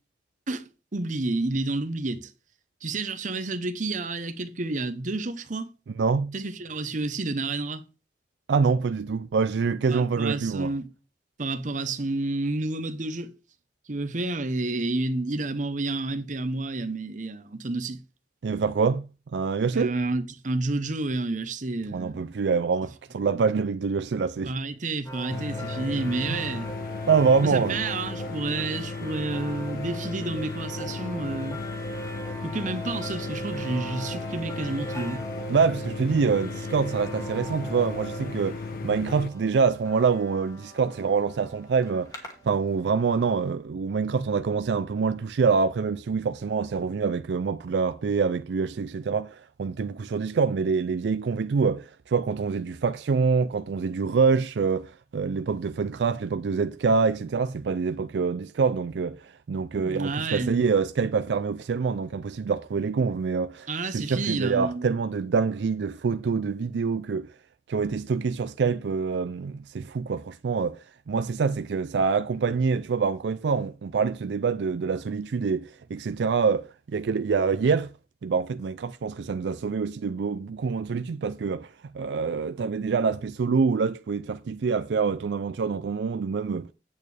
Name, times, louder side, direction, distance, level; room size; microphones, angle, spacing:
voice 1, 0.5-2.3 2.8-5.7 6.3-7.8 9.9-10.9 11.4-13.3 13.9-18.0 19.7-22.3 23.3-23.4 24.4-26.7 27.4-31.6 32.4-35.2 59.8-60.6 63.7-64.9, right 2 dB, 45° right, 0.8 m, -30 dB
voice 2, 6.0-6.3 8.5-10.7 18.4-19.0 19.3-19.9 21.9-24.5 27.1-27.8 35.5-42.1 42.4-67.3 67.7-70.8 71.1-77.9 78.2-81.7 81.9-86.7, right 5 dB, 75° right, 0.4 m, -25 dB
sound 1, 25.0-43.0, right 2 dB, 20° left, 2.0 m, -40 dB
sound 2, 25.3-39.3, left 4 dB, 55° left, 0.4 m, -35 dB
8.7 x 8.4 x 3.3 m
head